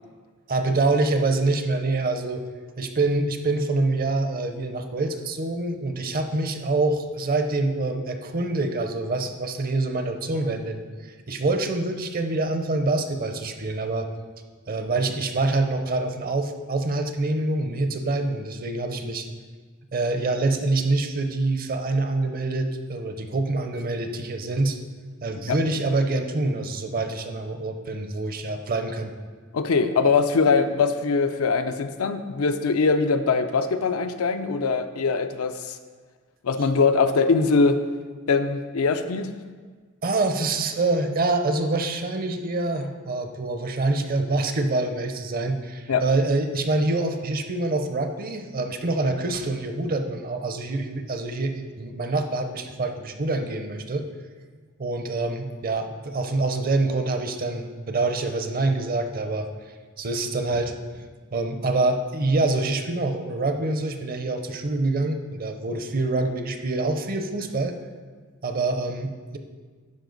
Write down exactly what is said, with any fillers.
Ah, bedauerlicherweise nicht mehr. Nee, also ich bin, ich bin vor einem Jahr äh, wieder nach Wales gezogen und ich habe mich auch seitdem ähm, erkundigt, also was, was denn hier so meine Optionen wären. Denn ich wollte schon wirklich gern wieder anfangen, Basketball zu spielen, aber äh, weil ich, ich warte halt noch gerade auf eine auf Aufenthaltsgenehmigung, um hier zu bleiben. Und deswegen habe ich mich äh, ja letztendlich nicht für die Vereine angemeldet äh, oder die Gruppen angemeldet, die hier sind. Äh, würde Ja. ich aber gern tun, also sobald ich an einem Ort bin, wo ich ja bleiben kann. Okay, aber was für ein, was für, für eine sind's dann? Wirst du eher wieder bei Basketball einsteigen oder eher etwas, was man dort auf der Insel ähm, eher spielt? Ah, das ist, äh, ja, also wahrscheinlich eher, äh, boah, wahrscheinlich eher Basketball, um ehrlich zu sein. Ja. Weil, äh, ich meine, hier, auf, hier spielt man auf Rugby. Ähm, ich bin auch an der Küste und hier rudert man auch. Also hier, also hier, mein Nachbar hat mich gefragt, ob ich rudern gehen möchte. Und ähm, ja, auf, aus demselben Grund habe ich dann bedauerlicherweise Nein gesagt, aber so ist es dann halt. Ähm, aber ja, so ich spiele auch Rugby und so. Ich bin ja hier auch zur Schule gegangen und da wurde viel Rugby gespielt, auch viel Fußball. Aber ähm,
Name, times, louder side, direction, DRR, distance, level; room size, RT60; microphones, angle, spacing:
voice 1, 0.5-2.4 2.8-14.1 14.7-19.3 19.9-24.8 25.2-29.1 40.0-54.1 54.8-59.5 60.0-61.0 61.3-67.7 68.4-69.4, right 2 dB, 40° right, 6 dB, 0.6 m, -26 dB
voice 2, 29.5-35.8 36.4-37.8 38.3-39.3 45.9-46.0, left 4 dB, 75° left, 8 dB, 0.5 m, -22 dB
11.5 x 5.0 x 3.9 m, 1.5 s
head